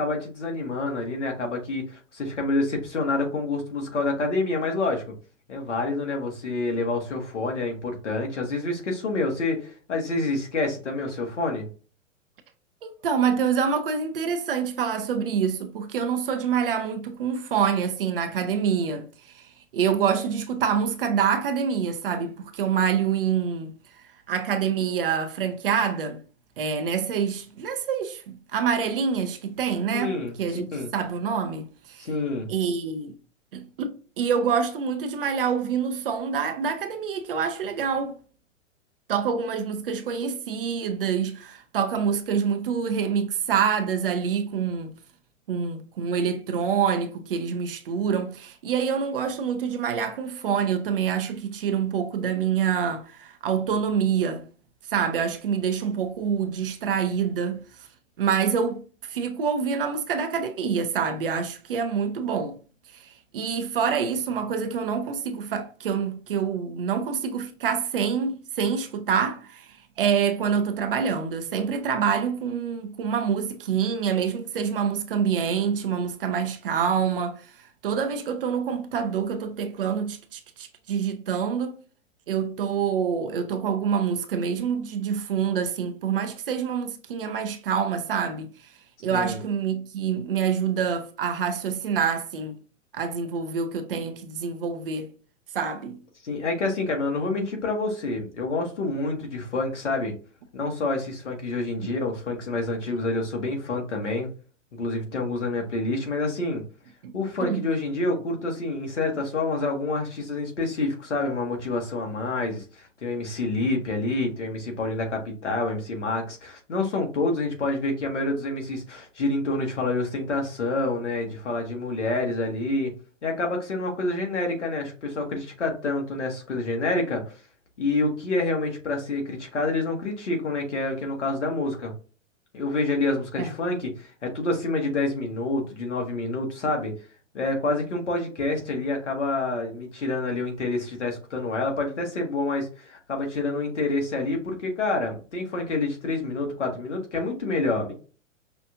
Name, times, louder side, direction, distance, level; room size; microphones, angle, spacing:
voice 1, 0.0-5.0 5.5-11.7 29.9-30.4 30.7-30.9 32.0-32.5 89.1-89.4 96.2-100.1 100.5-104.3 104.7-106.6 107.1-122.9 123.2-127.2 127.8-131.9 132.5-136.9 137.3-147.9, left 2 dB, 65° left, 1.6 m, -27 dB
voice 2, 12.8-23.7 24.3-26.2 26.6-32.1 32.5-33.1 33.5-38.2 39.1-44.9 45.5-54.4 54.9-57.7 58.2-62.6 62.9-77.5 77.8-81.8 82.3-88.5 89.0-92.6 92.9-95.1 95.5-96.0 107.0-107.1 107.4-107.7 133.4-133.5, right 7 dB, 45° right, 0.6 m, -26 dB
5.7 x 2.5 x 2.5 m
figure-of-eight pair, 110°, 39 cm